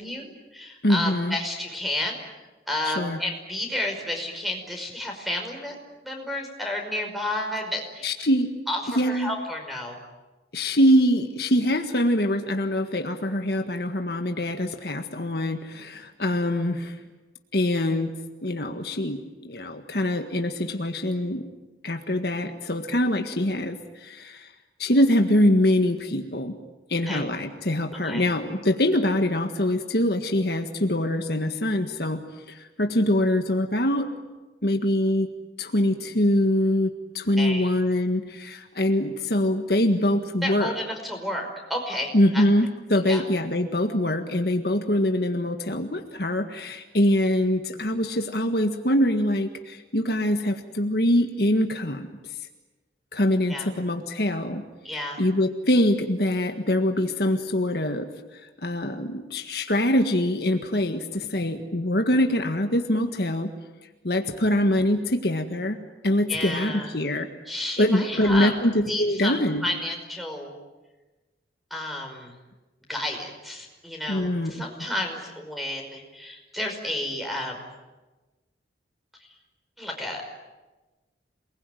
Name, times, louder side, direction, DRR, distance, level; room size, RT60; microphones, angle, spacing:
voice 1, 0.0-2.2 2.7-5.8 6.0-8.0 8.7-10.0 27.1-27.2 28.0-28.3 37.4-37.7 40.4-42.4 43.1-43.2 53.5-53.7 54.8-55.2 66.3-67.0 67.5-68.5 68.8-70.6 71.7-72.4 72.9-77.7 79.8-80.3, left 1 dB, ahead, 3 dB, 5.3 m, -31 dB
voice 2, 0.8-1.4 2.9-3.2 8.0-8.5 9.0-9.3 10.5-17.0 17.5-18.1 18.4-19.2 19.4-21.5 21.8-24.5 24.8-26.5 26.9-32.2 32.5-34.1 34.6-35.3 35.6-40.7 42.1-52.1 53.1-54.6 55.2-58.1 58.3-63.5 64.0-65.8 66.0-67.3 67.8-69.7 74.1-74.7, left 1 dB, 60° left, 5 dB, 1.7 m, -24 dB
28.0 x 20.5 x 9.3 m, 1.2 s
head